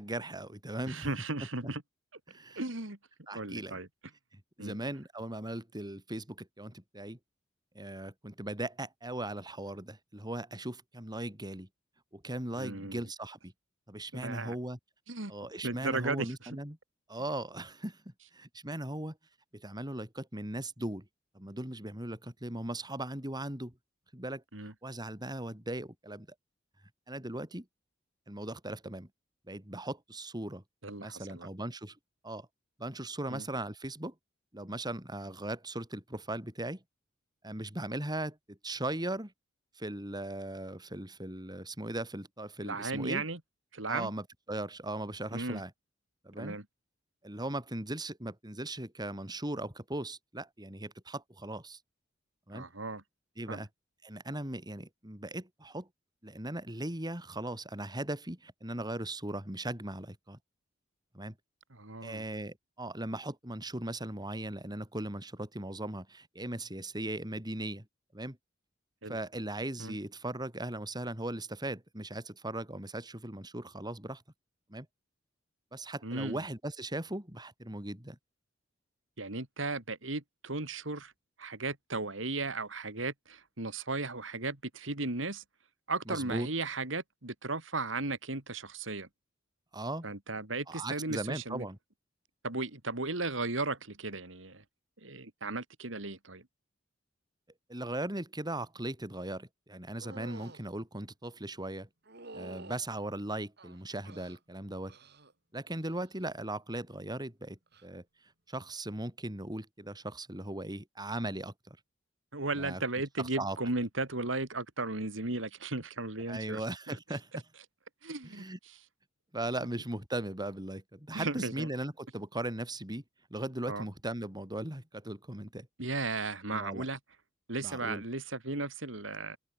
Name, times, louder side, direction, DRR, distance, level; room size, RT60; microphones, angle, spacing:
voice 1, 0.0-1.1 2.3-2.6 3.3-3.8 4.3-7.2 7.7-11.7 12.1-13.5 13.9-14.8 15.3-16.8 17.1-19.2 19.5-21.1 21.3-23.7 24.1-24.4 24.8-26.3 27.1-27.7 28.3-29.1 29.5-30.6 31.0-32.0 32.2-32.5 32.8-34.1 34.5-36.8 37.4-39.3 39.8-43.3 43.9-45.7 46.2-46.6 47.2-51.8 52.5-52.7 53.4-53.7 54.0-55.9 56.2-60.4 61.1-61.4 62.0-67.9 68.1-68.4 69.1-74.2 74.7-74.9 75.7-78.2 86.1-86.5 89.7-90.1 90.7-91.8 97.7-101.9 102.3-104.9 105.5-108.0 108.5-111.8 112.5-112.8 113.2-113.6 116.3-117.4 118.2-118.6 119.3-123.0 123.3-125.7 126.5-126.8 127.6-128.0, right 1 dB, 20° right, 6.0 m, -38 dB
voice 2, 0.9-1.8 2.5-3.0 3.3-3.9 4.6-4.8 12.6-13.0 14.2-14.5 15.1-15.3 15.6-16.3 24.5-24.7 30.8-31.5 33.3-33.4 42.6-43.4 43.7-44.1 45.3-45.6 46.4-46.6 52.5-53.0 53.5-53.6 61.7-62.2 69.0-69.2 69.8-69.9 76.0-76.4 79.2-81.1 81.4-85.4 85.9-89.1 90.0-91.7 92.4-94.6 95.0-96.4 112.3-116.6 118.0-118.4 121.1-121.7 123.7-123.9 125.8-127.0 127.5-129.4, right 3 dB, 85° right, 3.4 m, -35 dB
sound 1, 100.0-100.6 102.1-102.8 103.6-104.4 104.9-105.3 105.7-106.1 107.7-107.8, right 2 dB, 60° right, 5.8 m, -49 dB
open air
head